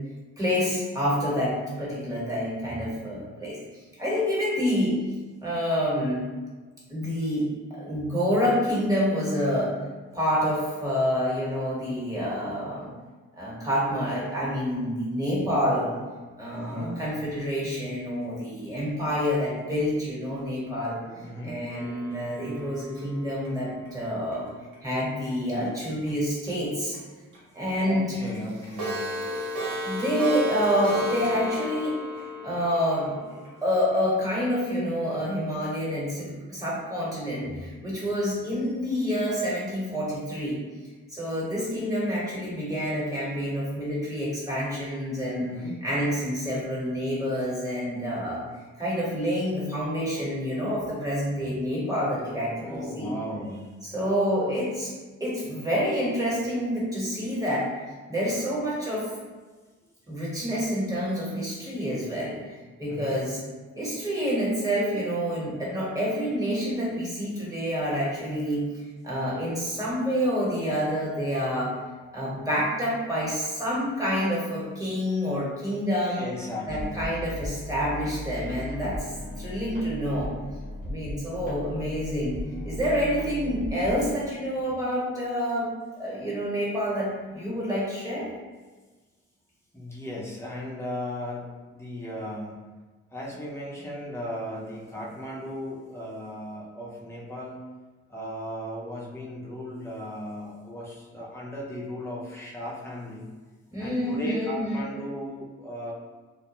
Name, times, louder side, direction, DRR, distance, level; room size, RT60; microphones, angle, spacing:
voice 1, 0.4-3.6 4.0-5.0 5.4-6.2 6.9-9.7 10.1-12.9 13.4-15.9 16.4-21.0 21.4-24.4 24.8-27.0 27.5-28.0 29.8-32.0 32.4-33.1 33.6-40.6 41.1-45.5 45.8-48.4 48.8-53.1 53.8-54.9 55.2-57.8 58.1-59.1 60.1-63.4 63.8-68.6 69.0-71.8 72.1-76.3 76.7-80.3 80.8-82.4 82.6-88.3 103.7-104.9, equal, 10° right, -7 dB, 1.1 m, -28 dB
voice 2, 16.5-17.0 21.0-21.6 27.9-29.0 45.4-45.9 52.6-53.7 62.9-63.2 76.2-77.2 89.7-92.6 93.1-97.6 98.1-103.2 103.8-105.9, equal, 10° left, -5 dB, 0.7 m, -36 dB
Clock, 21.7-24.7 25.2-25.3 25.6-25.7 26.1-26.2 26.5-26.6 26.9-27.0 27.3-27.4 27.7-27.8 28.2-34.0, left 1 dB, 90° right, 1.0 m, -33 dB
sound 1, 76.7-84.1, left 1 dB, 30° right, 0.9 m, -36 dB
2.2 x 2.1 x 2.9 m, 1.3 s
cardioid pair, 90°, 30 cm